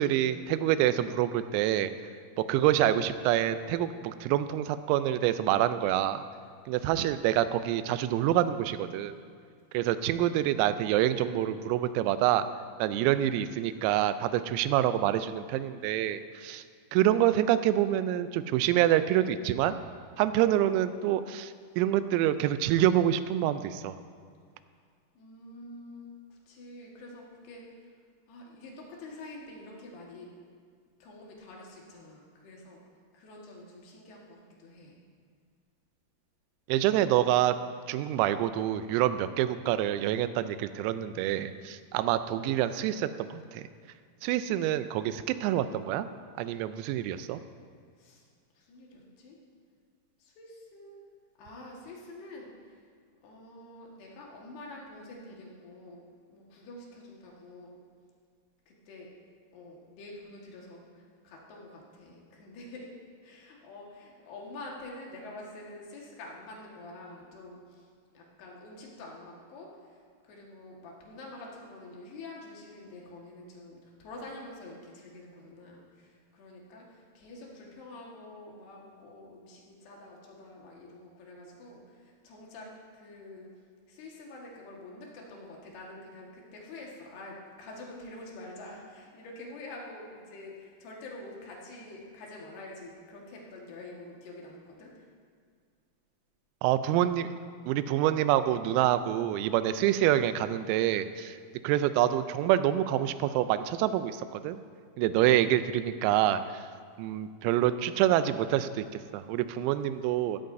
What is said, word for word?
들이 태국에 대해서 물어볼 때 뭐 그것이 알고 싶다에 태국 뭐 드럼통 사건에 대해서 말하는 거야. 근데 사실 내가 거기 자주 놀러 가는 곳이거든. 그래서 친구들이 나한테 여행 정보를 물어볼 때마다 난 이런 일이 있으니까 다들 조심하라고 말해주는 편인데 그런 걸 생각해 보면은 좀 조심해야 될 필요도 있지만 한편으로는 또 이런 것들을 계속 즐겨보고 싶은 마음도 있어. 음, 그치. 그래서 그게, 아, 이게 똑같은 사이인데 이렇게 많이 경험이 다를 수 있잖아. 그래서 그런 점이 좀 신기한 것 같기도 해. 예전에 너가 중국 말고도 유럽 몇 개 국가를 여행했다는 얘기를 들었는데 아마 독일이랑 스위스였던 것 같아. 스위스는 거기 스키 타러 왔던 거야? 아니면 무슨 일이었어? 무슨 일이었지? 스위스? 아, 스위스는, 어, 내가 엄마랑 동생 데리고 뭐 구경시켜준다고 그때, 어, 내 돈을 들여서 갔던 것 같아. 근데, 어, 엄마한테는 내가 봤을 때는 스위스가 안 맞는 거야. 좀 약간 음식도 안 맞고, 그리고 막 동남아 같은 거는 이제 휴양 중심인데 거기는 좀 돌아다니면서 이렇게 즐기는 거잖아. 그러니까 계속 불평하고 막 뭐 음식 짜다 어쩌다 막 이러고 그래가지고 정작 그 스위스만의 그걸 못 느꼈던 것 같아. 나는 그냥 그때 후회했어. 아, 가족을 데려오지 말자. 이렇게 후회하고 이제 절대로 우리 같이 가지 말아야지. 그렇게 했던 여행으로 기억이 남거든. 아, 부모님, 우리 부모님하고 누나하고 이번에 스위스 여행을 가는데, 그래서 나도 정말 너무 가고 싶어서 많이 찾아보고 있었거든? 근데 너의 얘기를 들으니까, 음, 별로 추천하지 못할 수도 있겠어. 우리 부모님도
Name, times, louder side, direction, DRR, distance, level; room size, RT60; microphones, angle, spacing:
voice 1, 0.0-1.9 2.5-6.2 6.7-9.1 9.7-12.5 12.8-16.6 16.9-19.8 20.2-23.9 36.7-37.6 37.9-43.7 44.2-46.1 46.4-47.4 96.6-97.3 97.7-101.4 101.6-104.6 105.0-106.6 107.0-108.8 109.1-110.4, right 12 dB, 90° right, 12 dB, 3.3 m, -26 dB
voice 2, 25.1-27.9 28.3-30.4 31.0-32.8 33.1-35.0 48.0-48.2 48.5-49.4 50.2-51.0 51.4-52.8 53.2-56.0 56.3-57.8 58.7-59.1 59.5-62.9 63.2-67.9 68.1-83.5 83.9-95.1, left 2 dB, 65° left, -2 dB, 3.1 m, -47 dB
16.0 x 13.0 x 2.6 m, 2.1 s
omnidirectional pair, 6.0 m